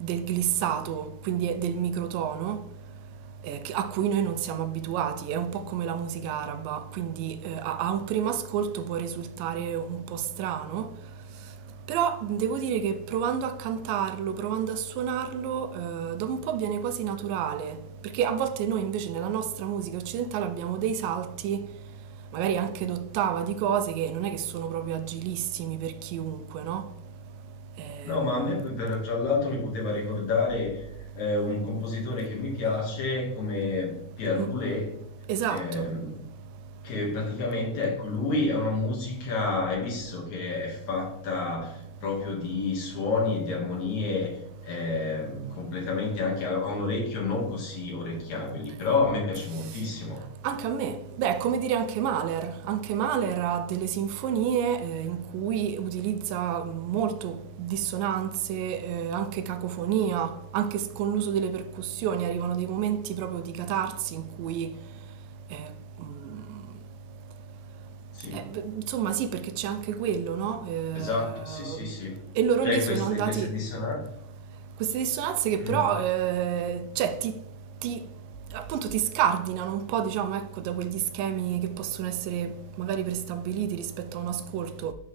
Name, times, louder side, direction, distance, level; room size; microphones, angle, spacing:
voice 1, 0.0-2.6 3.4-10.9 11.9-17.8 18.1-21.7 22.3-26.8 27.8-28.0 28.3-28.6 34.4-34.5 35.3-35.9 50.4-64.7 65.5-65.7 66.3-66.4 68.3-71.9 72.4-73.5 74.8-77.3 77.8-78.0 78.5-84.9, right 9 dB, 85° right, 2.2 m, -29 dB
voice 2, 28.0-30.9 31.1-35.0 35.5-36.2 36.8-44.4 44.6-50.2 68.1-68.5 70.9-72.2 72.6-74.0 75.6-75.8, left 3 dB, 60° left, 2.9 m, -29 dB
9.2 x 5.3 x 3.2 m
omnidirectional pair, 3.9 m